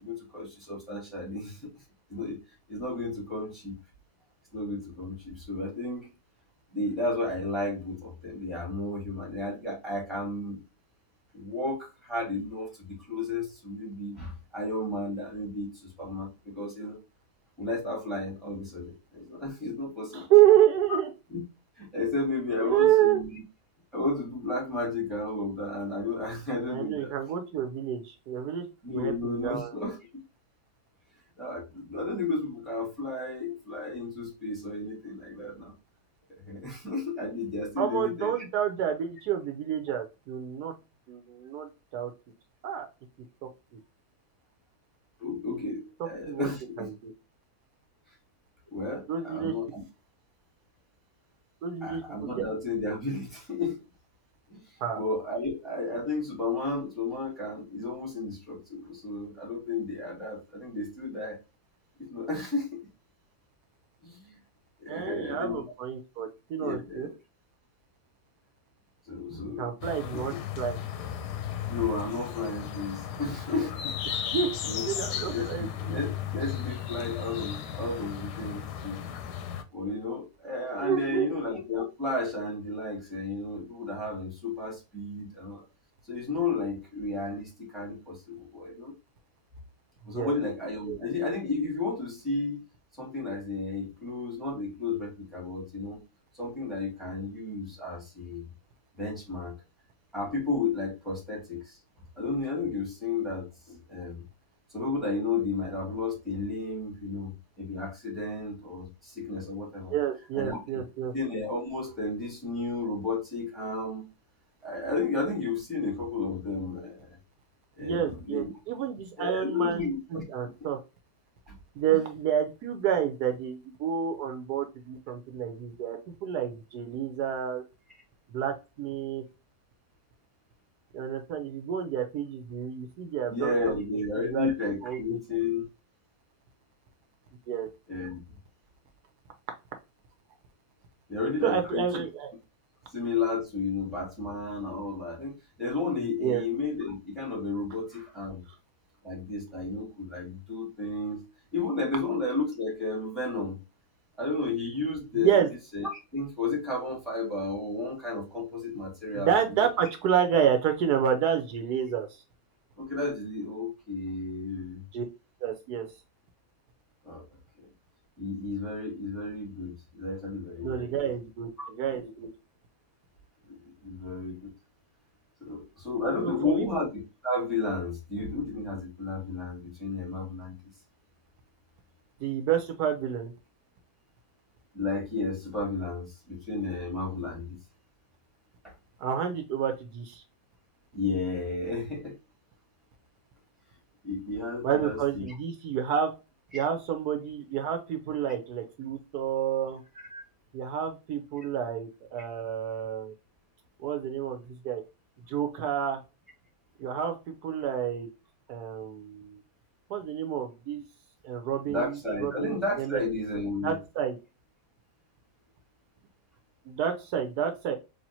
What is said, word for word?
going to cost you substantially. it's, not, it's not going to come cheap. It's not going to come cheap. So I think they, that's why I like both of them. They are more human. They are, I can work hard enough to be closest to maybe Iron Man than maybe to Superman because you know when I start flying all of a sudden it's not, it's not possible. Except maybe I want to I want to do black magic and all of that and I don't I don't And do you that. can go to your village. Your village No, will help no, you no. down. Uh, I don't think those people can fly fly into space or anything like that now. I mean they are still Almost limited. don't doubt the ability of the villagers. Do not, do not doubt it. Ah, it is toxic. O- Okay. Toxic what they Uh, can do. well, Those I'm village, not peop- those I, village I'm people, not they, doubting their ability. ah, But I, I, I think Superman Superman can is almost indestructible. So I don't think they are that. I think they still die. If not, eh, you I have a think point, but still yeah. also, So you so can fly if you want to fly. no, I'm not flying space. You let's, know, let's leave let, let's leave flight out of out of the thing. But you know, uh, and then you know like the Flash and the likes, uh, you know, people that have a super speed and all. So it's not like realistically possible, but you know. For yes, somebody like Iron Man, I think I think if, if you want to see something as a close, not a close replica, but you know, something that you can use as a benchmark, are people with like prosthetics. I don't know. I think you've seen that. Um, some people that you know they might have lost a limb, you know, maybe accident or sickness or whatever, yes, and yes, yes, yes. they're using uh, almost um, this new robotic arm. I, I think I think you've seen a couple of them. Uh, Yes, um, yes. they, Even this uh, Iron those Man suit and stuff. There's there are few guys that they go on board to do something like this. There are people like Jeliza, Blacksmith. You understand? If you go on their pages, you, you see they have done yeah, something they similar already to like all this. creating Yes. um, they already So I, like I, creating I similar to you know Batman and all that. I think there's one he, yes, he made a, a kind of a robotic arm like this that you know could like do things. Even like there's one that looks like um, Venom. I don't know. He used the, yes. this uh, thing was it carbon fiber or one kind of composite material to That that make. particular guy you're talking about, that's Jelazers. Okay, that's the okay. Jelazers, yes. Oh, okay. He, he's very he's very good. He's actually very No, the very guy good. is good. The guy is good. He's very good. So, so I don't know So for who, who me, has the killer villains. Do you who do you think has the killer villains between the Marvel and D C? the best super villain. Like yes, super villains between uh, Marvel and D C. I'll hand it over to this. Yeah, he, he has Why? he has Because the in D C you have you have somebody you have people like Lex Luthor, you have people like uh what's the name of this guy? Joker, you have people like um what's the name of this uh, dark Robin side. I think Robin's dark side nemesis? is um That side, that side, that side.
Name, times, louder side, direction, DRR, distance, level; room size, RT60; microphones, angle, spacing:
voice 1, 0.0-1.7 2.1-2.4 2.7-3.8 4.5-6.1 6.7-10.6 11.3-17.0 17.6-20.2 21.3-21.4 21.8-23.3 23.9-27.1 28.8-30.0 31.4-35.7 36.3-38.3 45.2-46.9 48.7-49.8 51.8-53.8 54.5-61.4 62.0-62.8 64.0-64.4 64.8-65.6 66.6-67.1 69.1-69.7 70.1-70.4 71.7-73.9 74.7-74.9 75.3-79.0 79.7-85.7 86.0-88.9 90.1-92.6 93.0-96.0 96.3-98.5 99.0-99.5 100.1-101.8 102.2-104.2 104.7-107.3 107.6-109.9 110.3-110.8 111.1-114.0 114.6-117.2 117.8-118.5 119.2-120.2 133.3-135.7 137.9-138.2 141.1-142.0 142.9-145.3 145.6-148.4 149.0-151.2 151.5-153.6 154.2-155.4 155.7-159.7 162.8-164.8 167.0-167.2 167.6-167.7 168.2-170.9 171.6-171.7 173.5-174.5 175.4-180.6 184.7-187.6 188.6-188.7 190.9-192.2 194.0-195.3 196.5-196.6 200.1-200.2 211.7-213.8, left 3 dB, ahead, -3 dB, 2.0 m, -33 dB
voice 2, 20.1-21.1 22.6-23.2 26.7-29.7 37.8-40.7 41.1-42.1 42.6-42.9 46.0-46.5 46.8-47.1 49.1-49.5 51.6-52.3 54.8-55.0 64.9-67.1 69.6-70.8 74.1-74.5 74.8-76.0 80.8-81.3 90.1-90.3 90.9-91.0 109.9-111.1 117.8-119.9 120.3-120.8 121.8-127.6 128.3-129.2 130.9-133.8 134.2-134.5 134.8-135.2 137.5-137.7 141.4-142.3 146.2-146.4 155.2-155.5 159.1-162.2 164.9-165.0 165.4-165.9 170.6-172.3 176.2-176.5 182.2-183.3 189.0-190.2 194.6-196.1 196.5-199.8 200.5-203.1 203.8-204.4 204.6-204.8 205.3-206.0 206.8-208.1 208.5-209.4 209.9-210.9 211.2-213.0 213.6-214.2 216.7-217.8, right 9 dB, 75° right, 6 dB, 1.2 m, -29 dB
sound 1, 69.8-79.6, left 9 dB, 85° left, 1.2 m, -35 dB
4.2 x 2.9 x 2.7 m, 0.27 s
omnidirectional pair, 1.7 m